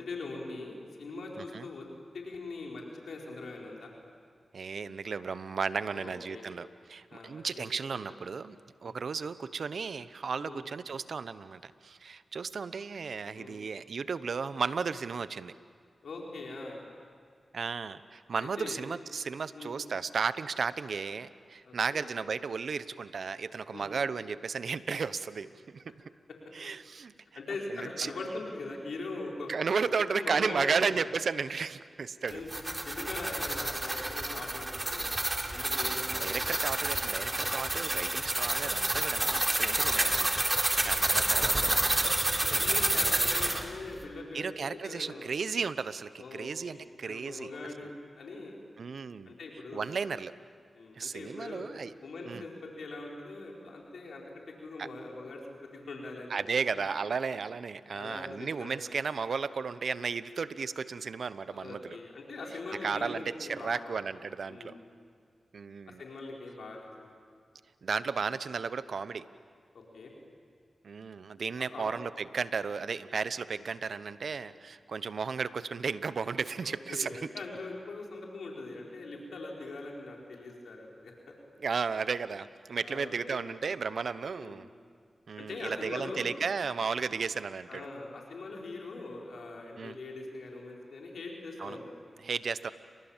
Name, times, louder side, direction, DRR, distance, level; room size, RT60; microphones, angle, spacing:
voice 1, 0.0-1.9 2.1-3.9 5.9-6.5 7.1-8.0 8.8-8.9 10.4-10.6 13.3-13.6 16.0-16.8 18.4-18.8 19.5-19.7 21.6-22.1 23.7-23.9 27.3-29.5 30.0-31.1 32.3-32.5 32.8-35.0 35.5-36.6 39.8-40.1 41.2-41.5 42.4-45.3 46.2-48.5 49.3-49.8 50.7-51.7 52.0-55.4 55.7-56.9 57.9-58.8 61.5-63.9 64.5-64.8 66.0-67.1 69.7-70.1 71.7-71.9 76.6-81.3 82.8-83.5 84.3-84.6 85.4-86.4 87.7-92.0, left 3 dB, 80° left, -1 dB, 4.7 m, -42 dB
voice 2, 1.4-1.7 4.5-8.6 8.8-15.5 17.5-25.9 26.5-27.1 27.7-28.1 29.5-32.4 35.4-35.6 36.1-40.4 40.8-42.4 44.3-47.5 48.8-49.3 49.7-50.3 51.0-51.9 52.2-52.4 54.8-54.9 56.3-62.0 62.8-64.7 65.5-66.0 67.8-69.3 70.8-77.3 81.6-84.7 85.3-87.9 89.8-90.0 91.6-91.8 92.2-92.7, right 5 dB, 75° right, 14 dB, 0.9 m, -34 dB
sound 1, 32.3-43.6, right 1 dB, 25° right, 3.8 m, -29 dB
30.0 x 25.5 x 7.4 m, 2.1 s
cardioid pair, 45°, 0 cm